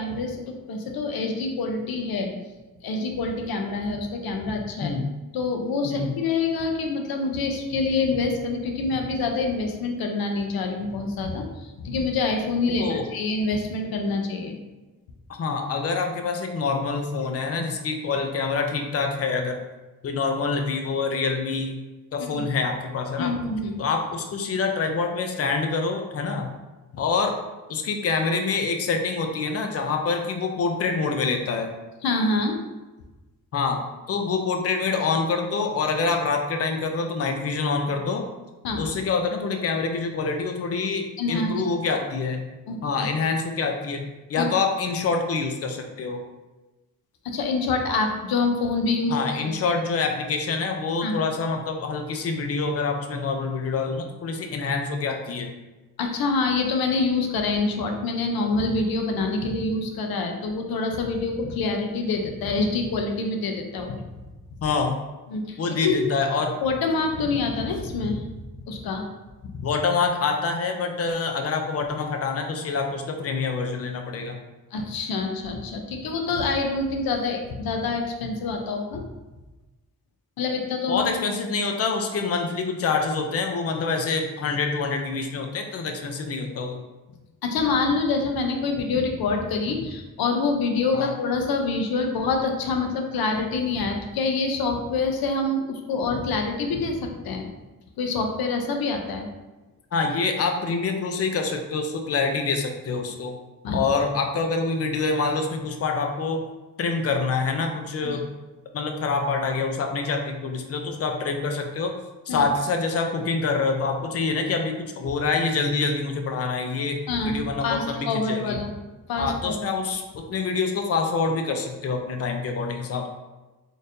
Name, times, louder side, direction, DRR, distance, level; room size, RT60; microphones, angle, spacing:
voice 1, 0.0-2.3 2.8-4.9 5.3-14.6 22.2-22.4 23.2-23.8 32.0-32.6 38.6-38.9 41.2-41.5 42.7-42.8 44.4-44.5 47.2-49.2 49.4-49.5 51.0-51.2 56.0-64.0 65.3-66.0 66.6-68.2 68.7-69.0 69.4-69.7 74.7-79.0 80.4-81.2 87.4-97.5 98.0-99.3 103.6-103.8 108.0-108.2 112.3-112.4 117.1-118.7 119.1-119.6, left 3 dB, 85° left, 3 dB, 0.7 m, -26 dB
voice 2, 4.8-5.1 5.8-6.2 12.8-13.0 15.3-19.6 20.0-21.8 22.1-23.3 23.8-26.5 27.0-27.3 27.7-31.7 33.5-33.8 34.1-38.3 38.8-42.5 42.8-46.2 49.1-55.5 64.6-65.0 65.6-66.5 69.6-74.4 80.9-86.8 90.9-91.1 99.9-103.3 103.7-106.4 106.8-108.3 108.7-111.9 112.3-118.6 119.2-123.1, left 4 dB, 45° left, 4 dB, 0.5 m, -26 dB
4.2 x 3.3 x 2.6 m, 1.1 s
wide cardioid pair, 150°, 35 cm